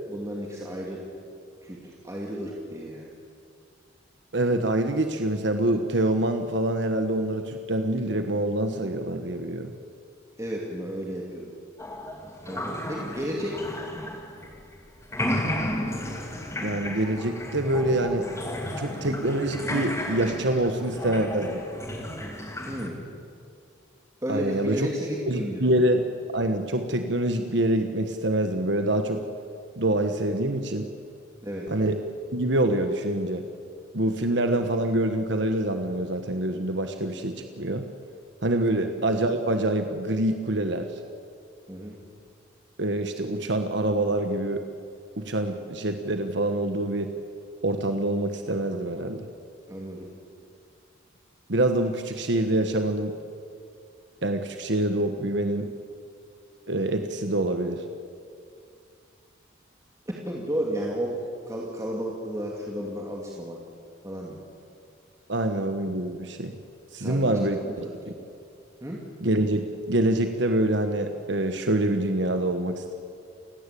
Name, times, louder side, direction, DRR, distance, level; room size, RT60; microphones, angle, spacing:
voice 1, 0.1-1.1 1.6-3.1 10.4-11.5 12.4-13.6 22.7-23.0 24.2-25.7 31.4-31.7 38.7-38.9 41.7-42.0 49.7-50.1 60.1-63.6 64.0-64.4 67.0-68.2 68.8-69.0, equal, 15° right, -2 dB, 2.6 m, -33 dB
voice 2, 4.3-9.7 16.6-18.3 18.8-21.6 24.3-24.9 25.3-26.0 26.3-29.2 29.8-30.9 31.7-32.0 32.3-33.4 33.9-37.9 38.4-41.0 42.8-44.6 45.2-47.1 47.6-49.3 51.5-53.1 54.2-55.7 56.7-57.8 65.3-66.5 66.9-67.6 69.2-72.9, right 1 dB, 60° right, 6 dB, 1.3 m, -25 dB
sound 1, 11.8-14.8 15.0-22.9, left 1 dB, 15° left, 2.6 m, -33 dB
29.0 x 17.0 x 8.5 m, 2.4 s
head